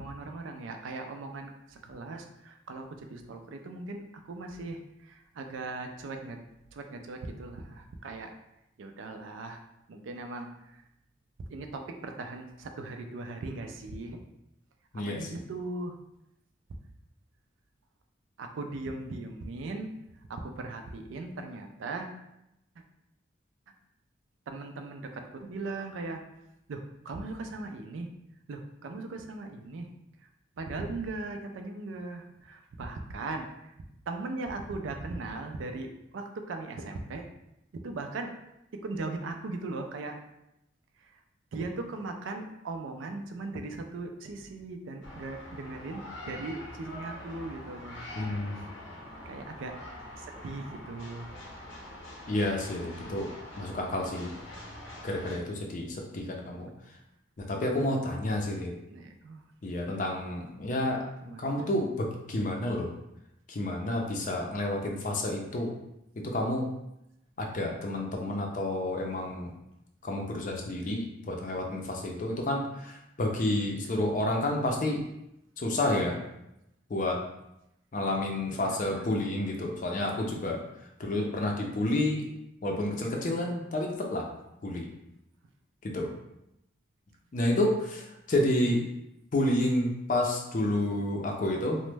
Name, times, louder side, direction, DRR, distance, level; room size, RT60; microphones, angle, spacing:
voice 1, 0.0-6.4 6.7-8.3 8.8-9.6 9.9-10.8 11.5-14.2 14.9-15.9 18.4-19.9 20.3-22.1 24.5-26.2 26.7-28.1 28.5-29.9 30.2-30.3 30.6-33.7 34.1-37.2 37.8-38.3 38.7-40.2 41.0-41.2 41.5-48.1 49.3-49.8 50.2-51.3 58.9-59.4 61.2-61.6 78.5-78.9 88.6-88.7, right 3 dB, 85° right, 5 dB, 0.4 m, -39 dB
voice 2, 14.9-15.3 48.2-48.6 52.3-53.3 53.6-54.3 55.0-56.7 57.4-58.7 59.6-61.0 61.4-62.9 63.5-65.7 66.2-66.7 67.4-69.5 70.0-75.0 75.6-76.2 76.9-77.2 77.9-80.6 81.0-82.2 82.6-84.2 84.6-84.9 85.9-86.1 87.3-88.8 89.3-91.8, left 1 dB, 40° left, 1 dB, 0.4 m, -30 dB
sound 1, 45.0-55.4, left 1 dB, 80° left, 0.6 m, -44 dB
3.0 x 2.1 x 3.3 m, 0.84 s
head